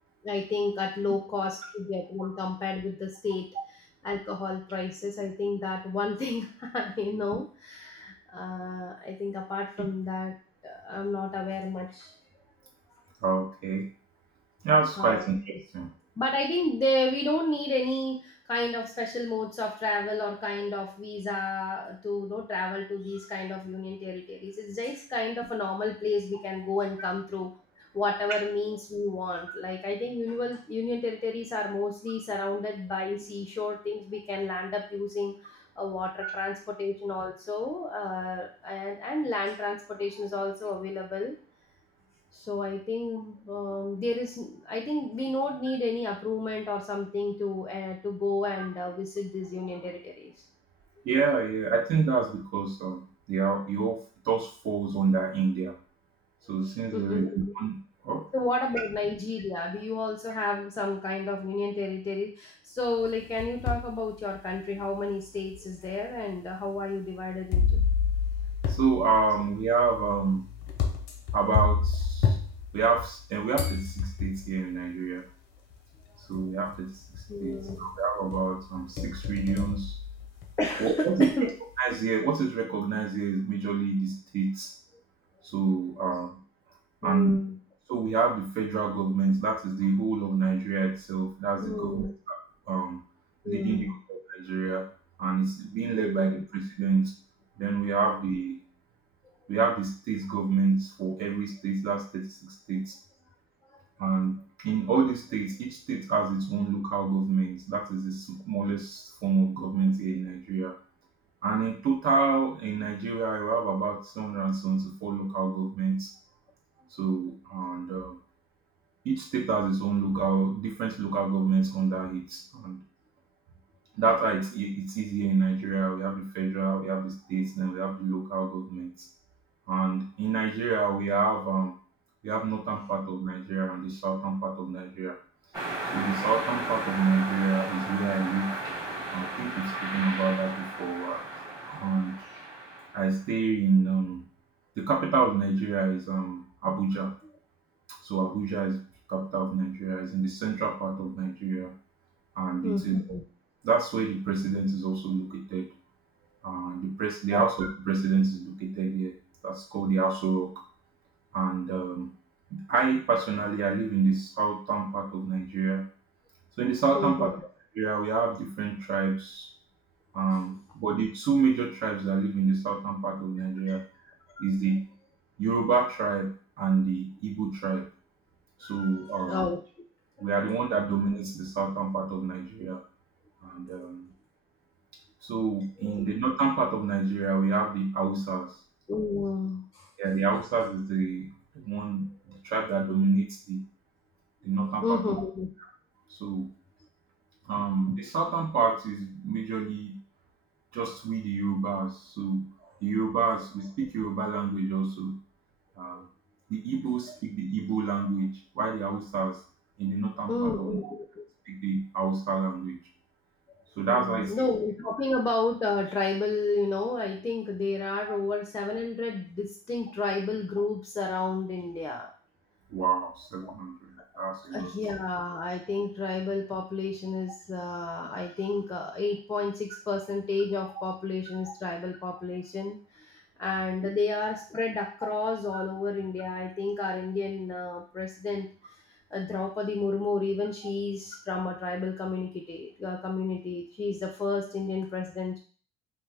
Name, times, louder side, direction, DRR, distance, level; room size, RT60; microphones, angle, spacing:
voice 1, 0.2-3.8 4.0-10.3 10.6-12.1 15.0-15.2 16.2-41.4 42.3-50.4 56.6-57.2 58.3-67.8 77.3-78.1 80.6-81.5 86.0-86.1 87.0-87.6 91.6-92.1 93.4-94.0 96.0-96.4 152.6-153.2 157.3-157.5 166.9-167.4 173.7-173.8 174.4-174.5 178.6-179.6 180.2-180.6 183.7-183.9 185.8-186.0 188.9-189.9 194.8-195.5 205.9-206.0 210.3-211.2 213.9-222.1 223.4-223.5 224.1-224.2 224.5-245.4, left 3 dB, 20° left, 3 dB, 0.4 m, -32 dB
voice 2, 13.2-13.9 14.6-15.4 15.7-15.9 27.0-27.1 36.2-36.3 51.1-55.7 56.5-57.3 57.5-58.2 68.7-70.5 71.3-72.4 72.7-75.2 76.2-77.0 77.4-80.0 80.8-81.5 81.8-84.7 85.5-86.4 87.0-87.4 87.9-92.4 92.7-93.0 93.5-94.9 95.2-97.1 97.6-98.6 99.5-102.9 104.0-110.8 111.4-116.1 117.0-118.2 119.1-122.8 124.0-128.9 129.7-131.7 132.2-135.2 135.9-138.6 139.1-142.2 142.9-144.2 144.8-147.2 147.9-151.7 152.4-153.0 153.6-155.7 156.4-159.1 159.4-160.5 161.3-162.1 162.5-165.9 166.6-167.3 167.7-169.5 170.1-173.8 174.4-174.9 175.4-177.9 178.6-179.4 180.2-182.8 183.4-184.1 185.2-188.6 190.0-193.6 194.4-195.1 196.1-196.5 197.5-200.0 200.7-205.2 205.8-206.1 206.5-209.4 209.8-210.9 211.5-212.8 213.8-214.3 218.1-218.2 222.7-223.8 224.2-224.7, right 5 dB, 65° right, 2 dB, 0.5 m, -28 dB
sound 1, 63.0-63.9 64.5-64.6 65.5-65.6 67.5-73.2 73.5-74.6 75.7-75.8 76.3-76.8 77.1-77.9 78.3-80.7, left 6 dB, 85° left, 0.6 m, -29 dB
sound 2, 135.5-143.2, right 2 dB, 20° right, 0.9 m, -35 dB
2.8 x 2.3 x 3.3 m, 0.39 s
cardioid pair, 110°, 17 cm